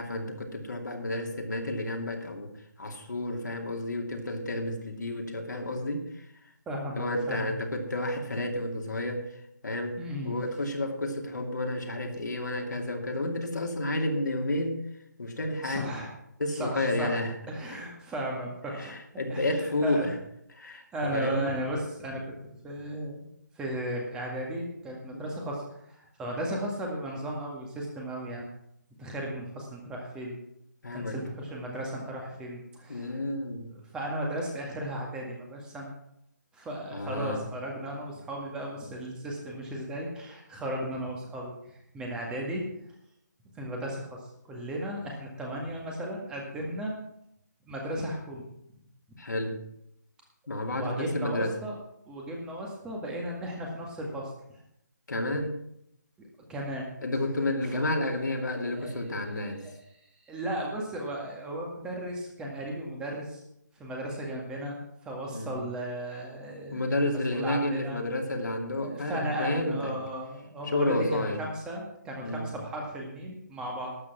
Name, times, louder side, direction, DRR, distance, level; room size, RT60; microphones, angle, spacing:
voice 1, 0.0-2.5 2.8-6.3 7.0-9.2 9.6-10.0 10.2-14.8 15.2-15.9 16.4-17.3 18.8-20.1 20.5-21.5 25.1-25.2 30.8-31.2 32.9-33.7 36.9-37.4 49.2-49.6 50.5-51.6 55.1-55.6 57.0-59.6 65.3-65.6 66.7-70.0 70.7-71.4 72.2-72.5, left 1 dB, 70° left, 2 dB, 2.6 m, -31 dB
voice 2, 6.7-7.5 10.0-10.4 15.6-16.1 16.5-17.2 17.5-19.0 19.3-20.1 20.9-22.4 22.6-23.2 23.6-25.6 25.9-28.5 29.0-30.4 30.9-33.2 33.9-35.9 36.5-42.7 43.6-47.0 47.7-48.4 50.7-51.8 52.1-54.3 56.2-56.9 57.6-57.7 58.5-59.0 59.9-63.4 63.8-64.8 65.0-68.0 68.8-73.9, right 1 dB, 10° right, -1 dB, 1.8 m, -35 dB
12.5 x 8.6 x 6.0 m, 0.77 s
figure-of-eight pair, 155°, 10 cm